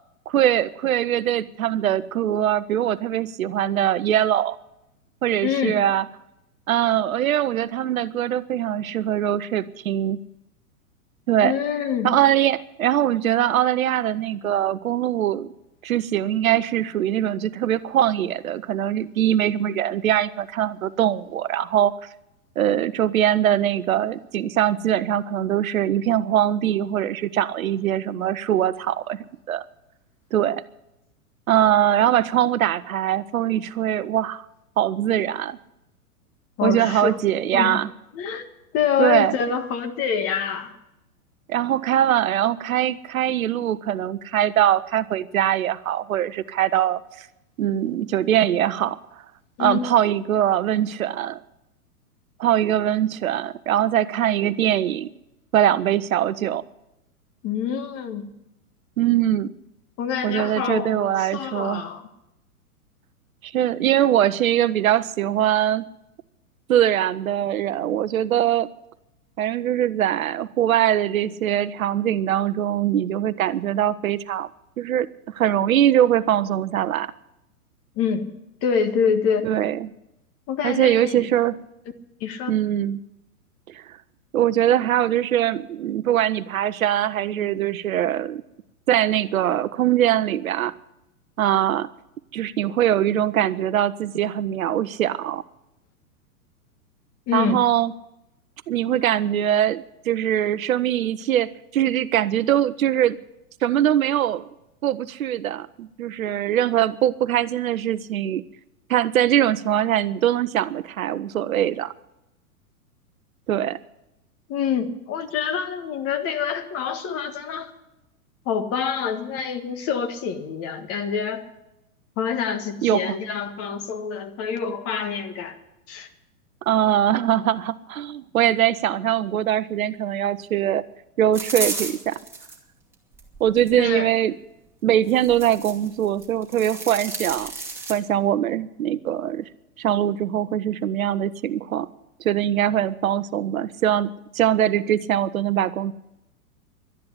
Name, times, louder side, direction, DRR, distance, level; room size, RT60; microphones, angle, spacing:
voice 1, 0.3-4.6 5.2-6.0 6.7-10.2 11.3-11.5 12.0-15.5 15.8-22.0 22.6-29.6 30.3-30.6 31.5-34.5 34.8-35.6 36.6-37.9 39.0-39.3 41.5-47.3 47.6-49.0 49.6-51.4 52.4-55.1 55.5-56.6 59.0-59.5 60.2-61.8 63.4-65.9 66.7-68.7 69.4-74.5 74.8-75.1 75.3-77.1 79.4-79.9 80.6-81.6 82.5-83.0 83.7-83.8 84.3-88.4 88.9-90.7 91.4-91.9 92.3-95.4 97.3-97.9 98.7-103.2 103.6-104.4 104.8-108.4 108.9-111.9 113.5-113.8 122.8-123.2 126.7-130.8 131.2-132.2 133.4-134.3 134.8-137.5 137.9-139.4 139.8-141.9 142.2-145.9, right 11 dB, 65° right, 16 dB, 0.8 m, -22 dB
voice 2, 5.4-5.8 11.4-12.2 36.6-37.2 37.5-37.8 38.1-38.5 38.7-40.7 49.6-49.8 57.4-58.3 60.0-62.0 77.9-78.3 78.6-79.5 80.5-81.3 82.2-82.6 97.3-97.6 114.5-117.7 118.4-121.5 122.2-125.6 125.9-126.1 133.8-134.1, left 7 dB, 30° left, 8 dB, 1.7 m, -26 dB
sound 1, 131.3-132.6 133.1-133.7 135.1-135.9 136.2-137.9, right 4 dB, 5° right, 2.4 m, -31 dB
12.5 x 10.5 x 10.0 m, 0.88 s
hypercardioid pair, 115°, 44 cm